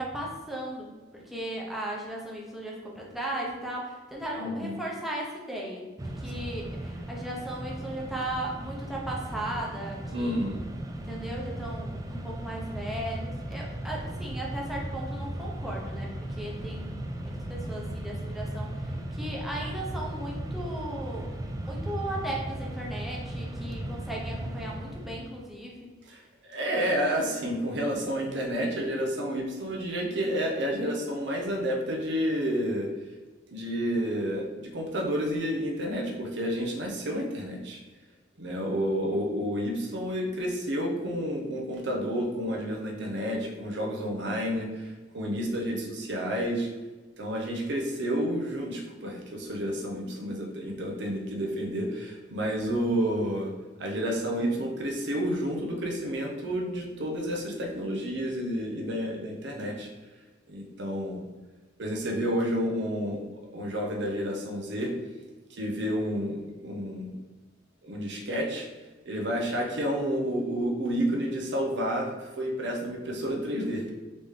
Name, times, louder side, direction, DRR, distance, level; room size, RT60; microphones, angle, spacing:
voice 1, 0.0-10.3 11.0-21.3 21.6-25.9, right 1 dB, ahead, -3 dB, 0.8 m, -37 dB
voice 2, 4.4-4.8 10.1-10.6 26.1-32.9 33.5-37.8 38.4-46.7 47.2-53.5 53.8-59.9 60.5-61.2 61.8-63.2 63.5-64.9 65.5-67.2 67.8-68.7 69.1-73.9, equal, 65° right, 1 dB, 0.8 m, -30 dB
Mechanisms, 6.0-25.4, right 1 dB, 20° right, 0.3 m, -36 dB
3.9 x 3.5 x 3.3 m, 1.3 s
head